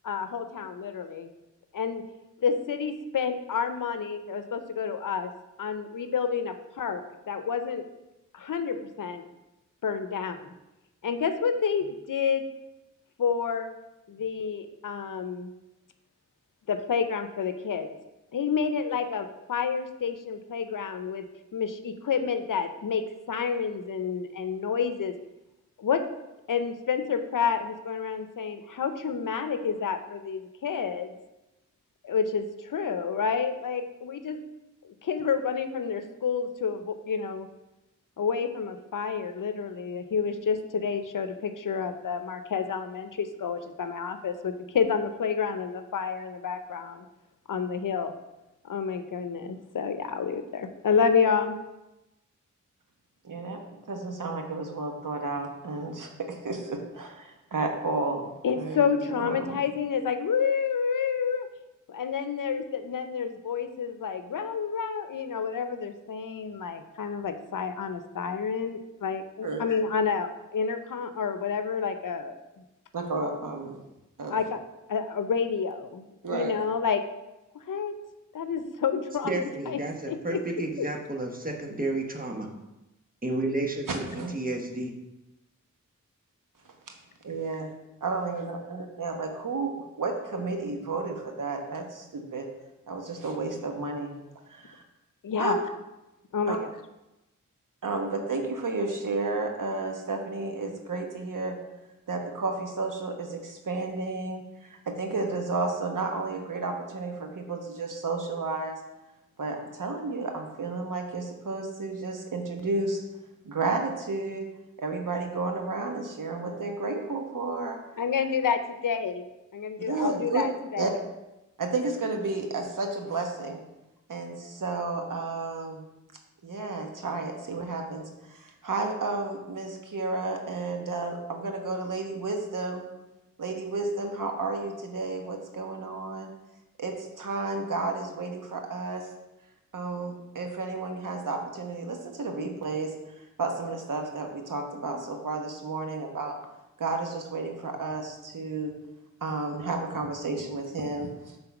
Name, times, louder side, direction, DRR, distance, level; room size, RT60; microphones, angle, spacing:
voice 1, 0.0-1.3 1.7-2.0 2.4-5.3 5.6-7.8 8.3-9.3 9.8-10.5 11.0-12.5 13.2-13.7 14.1-15.5 16.7-17.9 18.3-21.3 21.5-25.1 25.8-26.0 26.5-31.1 32.0-34.4 34.8-37.5 38.2-47.1 47.5-48.1 48.6-51.6 58.4-61.5 61.9-72.4 74.3-74.6 74.9-77.0 77.7-78.0 78.3-79.8 80.1-80.4 80.8-80.9 95.2-95.6 96.3-96.7 118.0-119.2 119.5-120.9, left 6 dB, 80° left, 9 dB, 0.6 m, -29 dB
voice 2, 53.2-58.3 58.5-59.6 69.4-69.6 72.9-73.8 74.2-74.4 76.2-76.5 83.9-84.3 86.9-87.0 87.2-87.7 88.0-92.5 92.9-94.1 94.5-94.8 95.4-95.6 96.5-96.6 97.8-101.6 102.1-108.8 109.4-113.0 113.4-114.4 114.8-117.8 119.9-120.4 120.8-120.9 121.6-123.6 124.1-125.8 126.4-132.8 133.4-136.3 136.8-139.1 139.7-142.9 143.4-146.4 146.8-148.7 149.2-151.4, right 3 dB, 80° right, 3 dB, 1.2 m, -32 dB
voice 3, 79.2-82.5 83.2-84.0 84.3-84.9, right 2 dB, 25° right, 2 dB, 1.2 m, -31 dB
7.7 x 3.9 x 5.9 m, 0.97 s
wide cardioid pair, 75°, 31 cm